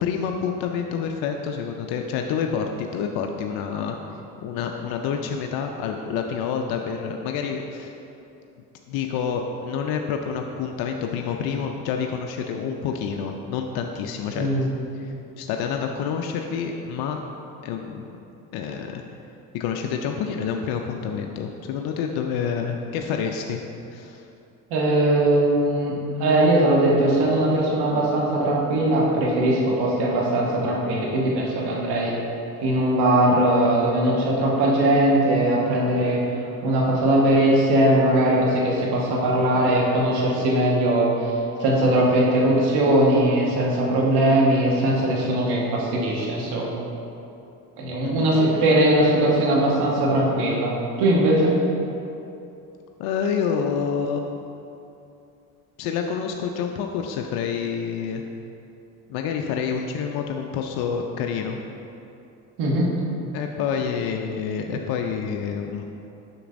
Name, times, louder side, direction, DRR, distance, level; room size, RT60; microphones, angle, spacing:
voice 1, 0.0-4.0 4.4-7.9 8.9-14.5 15.0-17.2 17.6-18.1 18.5-19.0 19.5-23.6 23.9-24.2 48.0-48.3 53.0-54.3 55.8-58.2 59.1-61.6 63.3-65.8, left 6 dB, 60° left, 3 dB, 0.5 m, -28 dB
voice 2, 14.3-14.7 24.7-25.9 26.2-32.2 32.6-36.2 36.6-41.3 41.6-46.8 47.8-51.6 62.6-62.9, right 1 dB, 65° right, -3 dB, 1.5 m, -20 dB
6.8 x 6.0 x 2.6 m, 2.7 s
supercardioid pair, 70°, 42 cm